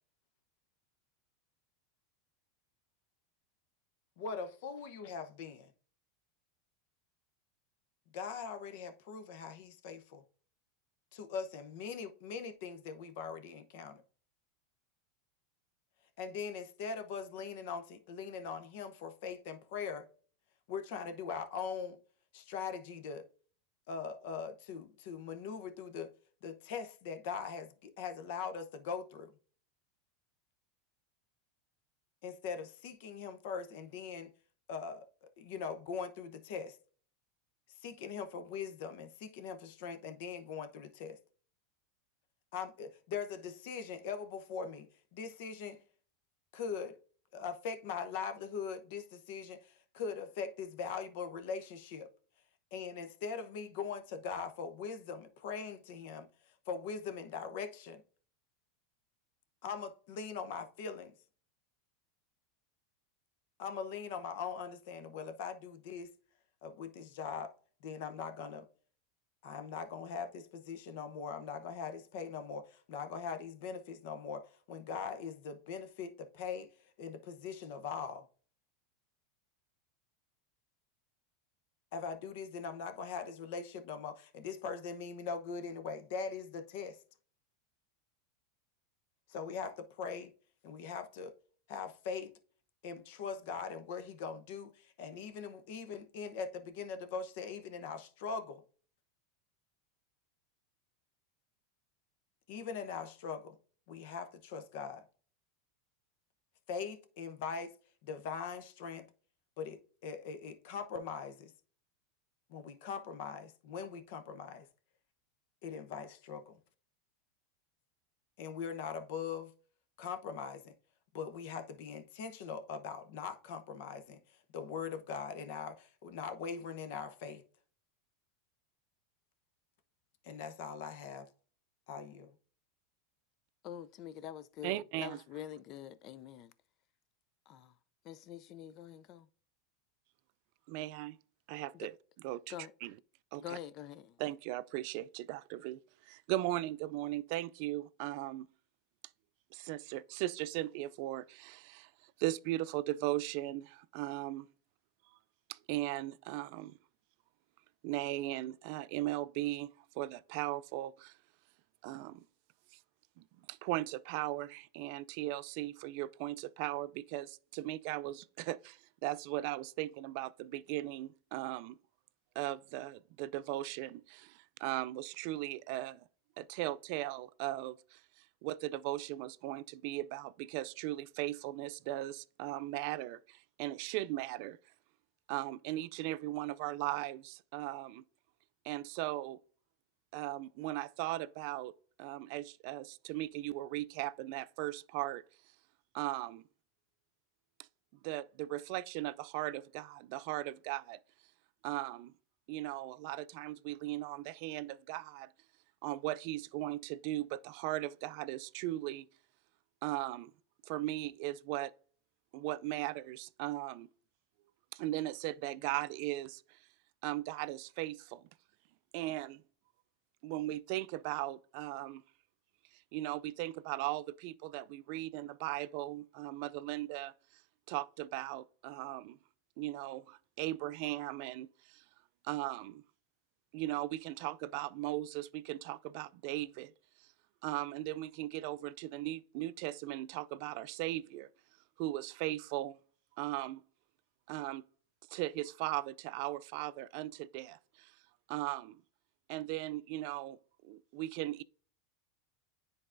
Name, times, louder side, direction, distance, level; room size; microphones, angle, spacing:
voice 1, 4.2-5.7 8.1-10.2 11.1-14.0 16.2-20.1 20.7-22.0 22.3-23.2 23.9-26.1 26.4-29.3 32.2-34.3 34.7-36.8 37.8-41.2 42.5-45.8 46.5-47.0 47.3-52.1 52.7-56.3 56.7-58.0 59.6-61.1 63.6-66.1 66.6-67.5 67.8-68.7 69.4-76.7 77.0-78.3 81.9-87.0 89.3-90.3 90.6-91.3 91.7-92.3 92.8-98.6 102.5-103.6 103.9-105.1 106.7-107.7 108.0-109.0 109.6-111.5 112.5-114.7 115.6-116.6 118.4-119.5 120.0-120.7 121.1-124.2 124.5-127.4 130.2-131.3 131.9-132.3, left 6 dB, 65° left, 0.8 m, -41 dB
voice 2, 133.6-136.5 137.5-137.7 138.0-139.3 141.7-141.9 142.5-142.7 143.4-144.2, left 11 dB, 45° left, 0.4 m, -46 dB
voice 3, 134.6-135.2 140.7-141.2 141.5-141.9 142.2-142.5 142.8-142.9 143.3-143.6 144.2-145.8 146.1-148.5 149.5-154.5 155.5-156.7 157.8-161.1 161.8-162.2 163.5-171.8 172.4-176.0 176.4-178.0 178.4-184.6 185.3-188.0 188.6-189.4 190.1-191.7 192.0-195.2 195.9-196.4 198.0-201.0 201.6-202.1 202.5-205.3 205.8-209.1 209.8-210.3 210.7-211.7 212.3-213.9 214.7-216.4 217.0-218.2 218.9-219.4 220.2-222.0 222.9-227.1 227.7-229.2 229.6-231.8 232.2-232.8 233.5-236.7 237.4-241.3 241.8-242.8 243.2-243.6 244.3-244.6 245.1-247.9 248.3-248.8 249.3-250.4 250.6-251.4, right 16 dB, 60° right, 0.3 m, -38 dB
9.9 x 4.0 x 2.5 m
supercardioid pair, 125°, 0 cm